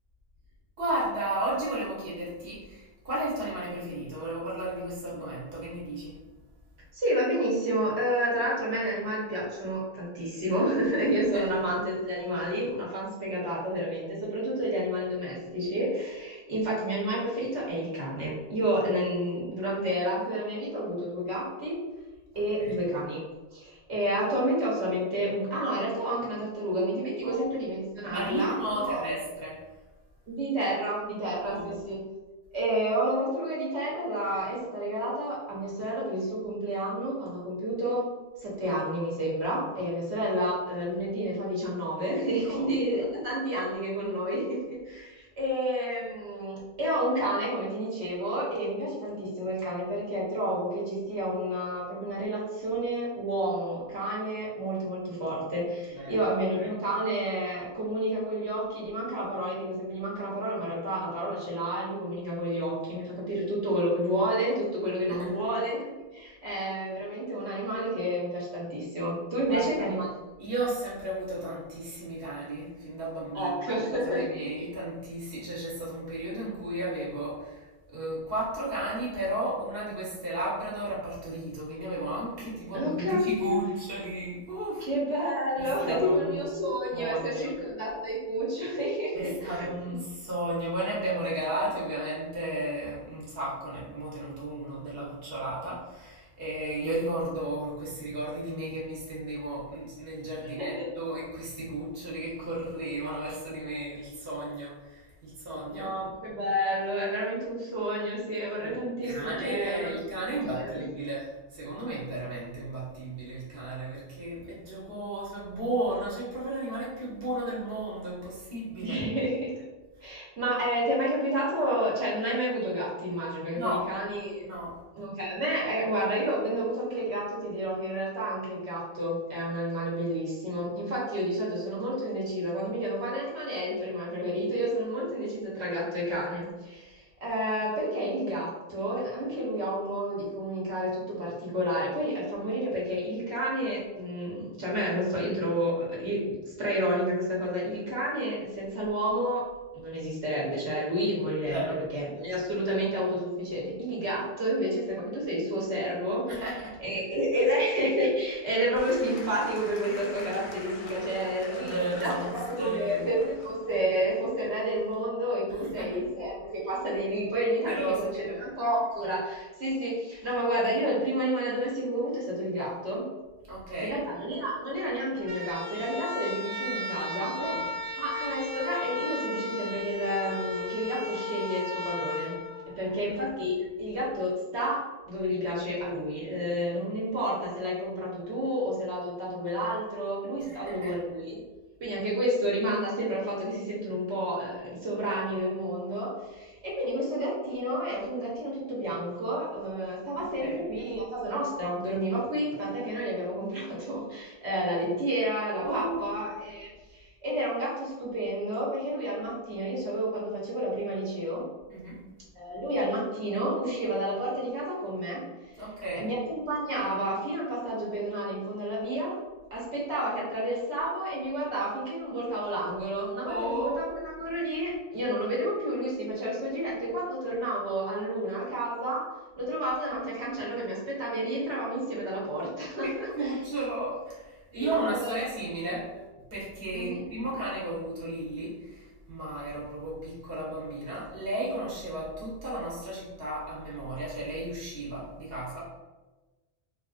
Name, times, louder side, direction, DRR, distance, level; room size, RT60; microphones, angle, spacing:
voice 1, 0.8-6.2 11.3-11.5 22.3-22.8 27.2-27.5 28.0-29.6 31.4-31.8 42.4-42.7 55.9-56.1 65.1-65.2 69.4-69.9 70.4-77.7 77.9-84.9 85.6-86.4 86.9-87.5 89.1-105.9 108.6-108.7 109.0-119.0 123.5-123.8 124.4-124.7 151.4-151.8 156.3-156.7 161.5-163.0 165.5-166.0 167.7-168.4 173.5-174.0 177.4-177.6 182.8-183.1 190.4-190.9 200.2-200.6 205.6-206.0 211.7-212.0 215.6-216.1 223.3-224.0 232.8-235.9 236.3-245.6, right 1 dB, 65° right, -6 dB, 1.1 m, -34 dB
voice 2, 6.9-21.8 22.3-23.2 23.5-29.0 30.3-32.0 32.5-38.1 38.4-70.1 73.3-74.6 82.7-83.6 84.8-90.0 100.4-100.9 105.7-109.9 110.5-110.8 118.8-119.6 120.0-124.5 125.0-149.4 149.7-156.5 156.8-168.1 168.4-173.1 173.8-177.4 178.0-182.4 182.8-191.4 191.8-211.4 212.3-215.2 215.9-219.2 219.5-229.0 229.4-233.4 234.5-235.1 236.7-237.1, right 1 dB, 85° right, -6 dB, 1.2 m, -30 dB
Applause / Crowd, 158.7-165.0, left 3 dB, 60° left, 0.6 m, -44 dB
sound 1, 175.2-183.3, left 2 dB, 40° right, 0.8 m, -35 dB
3.2 x 2.5 x 2.4 m, 1.2 s
omnidirectional pair, 1.1 m